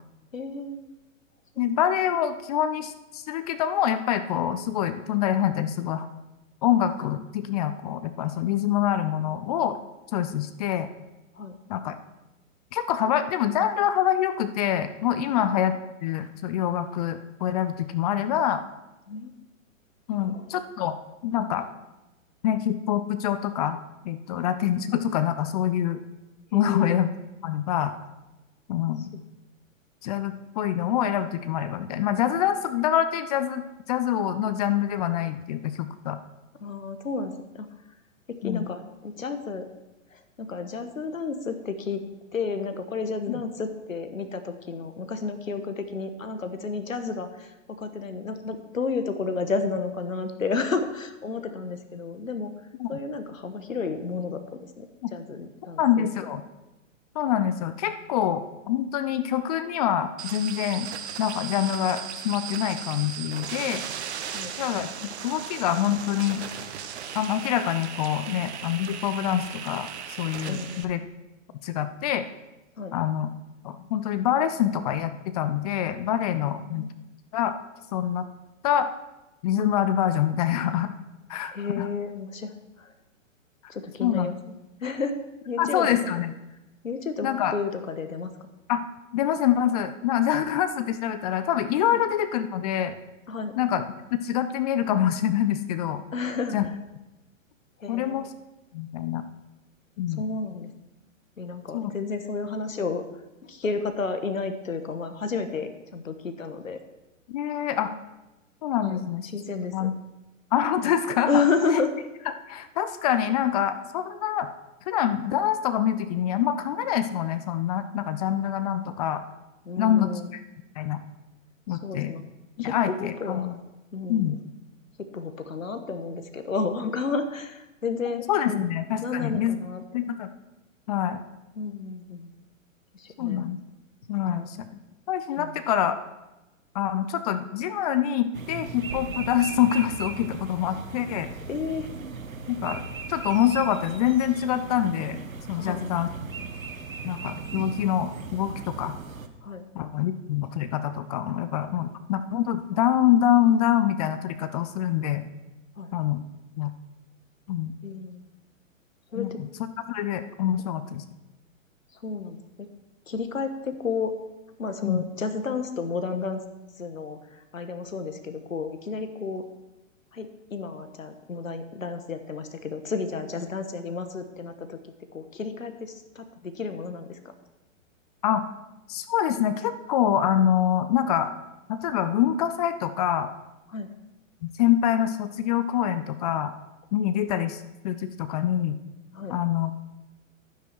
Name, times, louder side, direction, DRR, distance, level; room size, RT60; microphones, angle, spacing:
voice 1, 0.3-0.8 1.5-1.6 11.3-11.6 15.3-15.5 19.1-19.3 20.2-20.5 24.3-24.4 26.5-27.0 29.0-29.2 36.6-37.7 38.3-39.7 40.1-42.0 42.3-52.5 52.9-56.1 64.3-64.5 70.5-70.9 72.8-73.0 76.4-76.9 81.5-82.5 82.8-82.9 83.7-84.4 84.8-85.2 85.4-86.2 86.8-88.3 91.9-92.0 93.3-93.6 96.1-96.7 97.8-98.3 100.2-100.7 101.4-103.0 103.4-106.8 107.7-108.0 108.8-109.9 110.8-110.9 111.2-111.9 113.3-113.4 119.6-120.3 121.7-122.2 122.6-123.6 123.9-124.3 125.0-128.6 129.0-129.8 131.5-132.3 132.9-133.4 134.2-134.5 135.4-135.6 141.5-141.9 145.6-145.9 149.4-149.6 151.8-151.9 155.8-155.9 157.8-158.2 159.1-159.4 160.9-161.0 162.0-162.7 163.1-164.1 164.6-166.4 166.8-169.4 170.1-174.8 175.1-177.3 183.7-183.9 189.1-189.4, left 4 dB, 80° left, 8 dB, 1.4 m, -31 dB
voice 2, 1.6-6.1 6.6-9.8 10.1-10.9 11.7-12.0 12.7-15.7 16.0-18.6 20.1-21.0 21.2-21.7 22.4-26.0 26.5-27.1 27.4-27.9 28.7-29.1 30.0-36.2 38.4-38.7 43.3-43.4 52.8-53.0 55.0-55.1 55.8-56.4 57.1-60.9 61.2-63.8 64.6-66.4 67.1-71.0 71.6-72.2 72.9-73.3 73.6-76.8 77.3-77.6 77.9-78.3 78.6-78.9 79.4-80.9 81.3-81.9 84.0-84.3 85.6-86.3 87.2-87.5 88.7-88.8 89.1-93.0 93.6-93.8 94.1-96.0 96.5-96.7 97.9-98.3 98.7-99.2 100.0-100.2 101.7-101.9 107.3-107.9 108.6-109.3 109.7-109.9 110.5-111.4 112.5-114.5 114.9-119.2 119.8-120.4 120.8-121.0 121.7-122.1 122.6-123.6 124.1-124.4 128.3-129.5 129.9-130.3 130.9-131.2 133.2-133.6 134.1-134.7 135.1-136.0 136.7-141.3 142.5-142.8 143.1-145.2 145.5-146.1 147.0-148.9 149.7-155.3 155.9-156.2 156.6-156.7 157.5-157.7 159.2-159.5 159.9-161.0 164.8-165.0 178.2-178.5 178.9-181.3 181.7-183.3 184.4-186.5 186.9-188.8 189.3-189.7, left 11 dB, 30° left, 11 dB, 0.6 m, -25 dB
sound 1, 60.2-70.8, right 8 dB, 55° right, 1.2 m, -37 dB
sound 2, 138.3-149.3, right 4 dB, 85° right, 1.2 m, -37 dB
11.0 x 9.6 x 4.7 m, 1.0 s
figure-of-eight pair, 115°, 40 cm